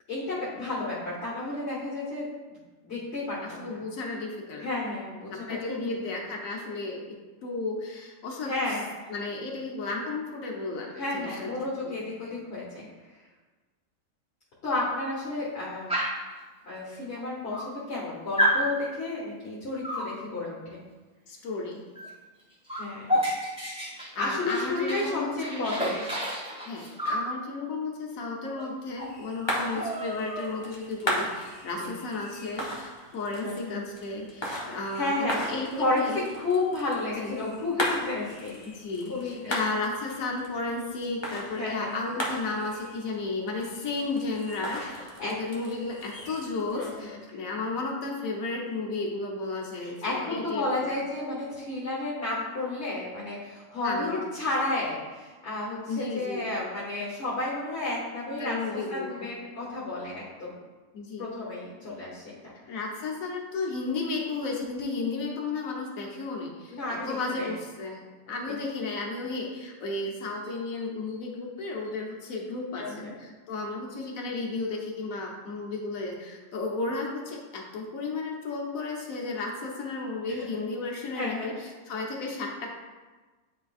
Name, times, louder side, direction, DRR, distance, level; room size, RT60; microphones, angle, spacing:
voice 1, 0.1-2.6 2.8-3.7 4.6-5.9 8.5-8.8 11.0-12.8 14.6-15.9 16.7-20.8 22.7-23.5 24.2-26.0 29.5-29.8 31.8-31.9 33.4-33.8 34.9-38.6 39.1-39.5 41.6-42.0 44.8-44.9 45.2-45.3 46.7-47.2 49.8-60.6 61.2-62.4 66.7-67.5 68.3-68.4 72.8-73.1 80.3-80.6 81.1-81.5, left 2 dB, 55° left, -6 dB, 1.6 m, -32 dB
voice 2, 3.4-4.7 5.3-7.1 7.4-8.5 9.1-11.5 11.8-11.9 12.2-12.4 21.3-21.8 24.1-25.3 25.5-25.7 26.6-36.2 37.2-37.3 38.6-50.9 53.8-54.2 55.9-56.5 58.4-59.3 60.9-61.3 62.7-82.7, left 3 dB, 85° left, 0 dB, 1.4 m, -33 dB
Dog, 15.9-16.3 17.2-17.3 17.5-18.0 18.4-18.7 19.8-20.1 22.0-22.1 22.4-25.1 25.4-27.3 28.6-28.7 29.0-29.1 29.4-30.7, equal, 5° right, 1.6 m, -30 dB
sound 1, 28.8-47.0, equal, 20° left, 1.0 m, -37 dB
9.5 x 4.4 x 2.5 m, 1.3 s
omnidirectional pair, 1.4 m